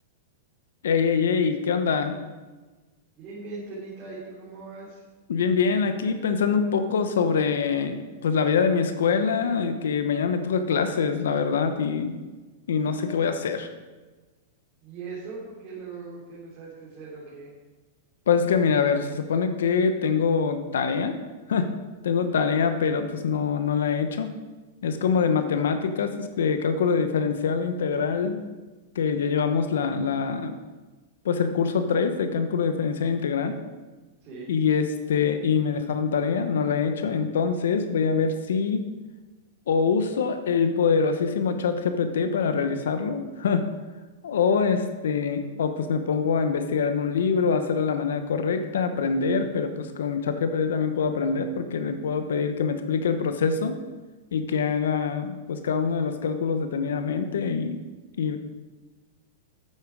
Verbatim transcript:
Ey, ey, ey, ¿qué onda? Bien, bien, Tonita, ¿y tú cómo vas? Bien, bien, aquí pensando un poco sobre pues la vida de mi escuela, eh, que mañana me toca clases, la verdad, y, y no sé qué voy a hacer. ¿Y eso? ¿Por qué no, por qué no sabes qué hacer o qué? Pues es que mira, a ver, se supone que tengo tarea, tengo tarea, pero pues no, no la he hecho. Es como de matemáticas, es de cálculo diferencial e integral, que ya llevamos la, la, pues el curso tres de cálculo diferencial e integral. Sí. Y este, y me dejaron tarea, no la he hecho. Entonces voy a ver si o uso el poderosísimo chat G P T para realizarlo. O este, o pues me pongo a investigar en un libro, a hacerlo de la manera correcta, aprender, pero pues con chat G P T también puedo aprender porque le puedo pedir que me explique el proceso y que haga pues cada uno de los cálculos detenidamente y, y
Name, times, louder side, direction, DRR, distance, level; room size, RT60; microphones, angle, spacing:
voice 1, 0.8-2.1 5.3-12.2 12.7-13.7 18.3-21.1 21.5-21.7 22.0-24.3 24.8-28.4 28.9-30.6 31.2-33.5 34.5-38.9 39.7-43.6 44.2-53.8 54.3-57.8 58.2-58.4, left 6 dB, 85° left, 8 dB, 0.9 m, -24 dB
voice 2, 3.2-5.0 14.8-17.5 34.2-34.5, right 4 dB, 35° right, -8 dB, 3.1 m, -40 dB
8.8 x 8.7 x 4.8 m, 1.2 s
hypercardioid pair, 135°, 0 cm